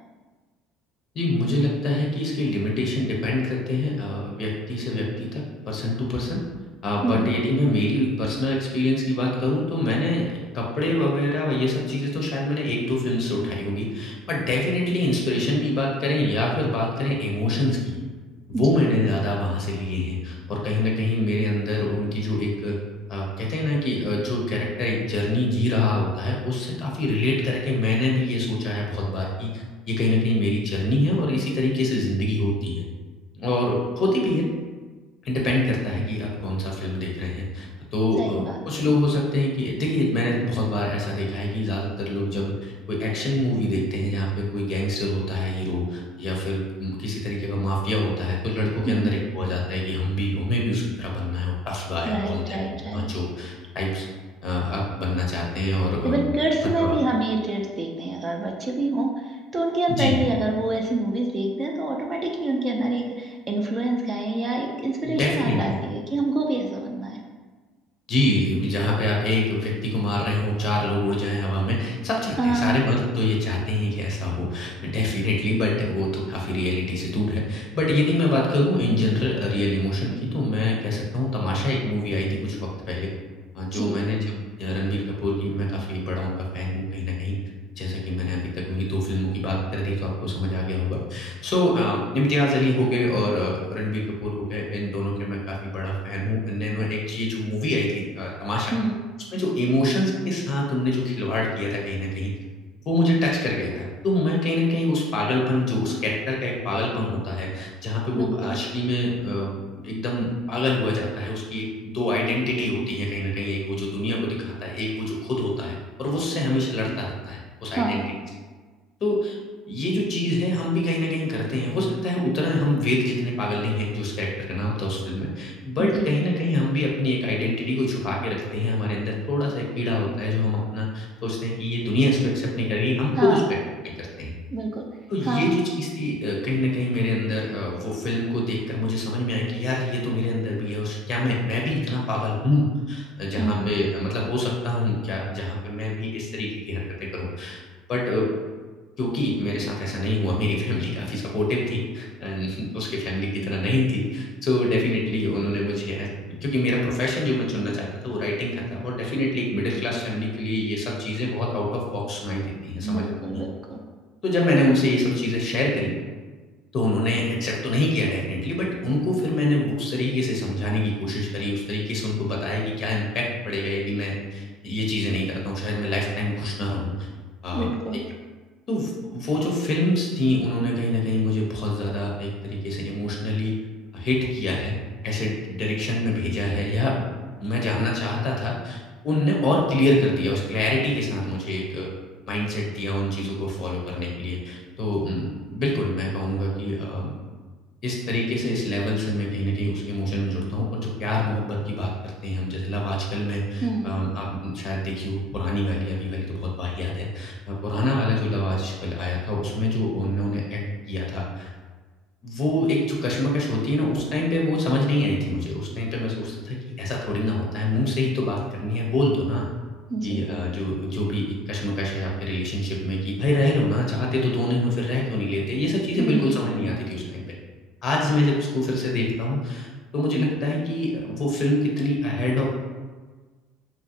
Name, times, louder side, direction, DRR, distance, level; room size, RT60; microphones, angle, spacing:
voice 1, 1.1-6.4 6.8-18.0 18.5-22.8 23.1-32.8 33.3-34.5 35.2-52.6 52.9-54.1 54.4-56.2 56.8-56.9 59.9-60.2 65.0-65.8 68.1-83.1 83.5-87.4 87.8-98.7 99.3-102.3 102.9-118.0 119.0-119.4 119.7-133.4 133.8-134.3 135.1-147.6 147.9-148.3 149.0-163.4 164.2-166.0 166.7-177.1 177.4-177.7 178.7-183.6 183.9-184.8 185.0-187.1 187.4-191.9 192.3-197.1 197.8-210.6 210.9-211.5 212.2-219.4 220.0-227.2 227.8-229.7 229.9-232.5, left 1 dB, 45° left, -1 dB, 0.5 m, -25 dB
voice 2, 18.5-18.9 38.2-38.6 48.9-49.1 52.0-53.1 56.0-67.2 72.4-72.9 83.7-84.0 98.7-99.0 108.1-108.6 117.7-118.0 125.8-126.0 133.2-133.4 134.5-134.9 135.2-135.6 143.4-143.7 162.8-163.8 177.5-178.0 203.6-203.9 219.9-220.2 226.0-226.3, right 2 dB, 25° right, 1 dB, 0.3 m, -26 dB
2.8 x 2.4 x 2.7 m, 1.4 s
cardioid pair, 125°, 0 cm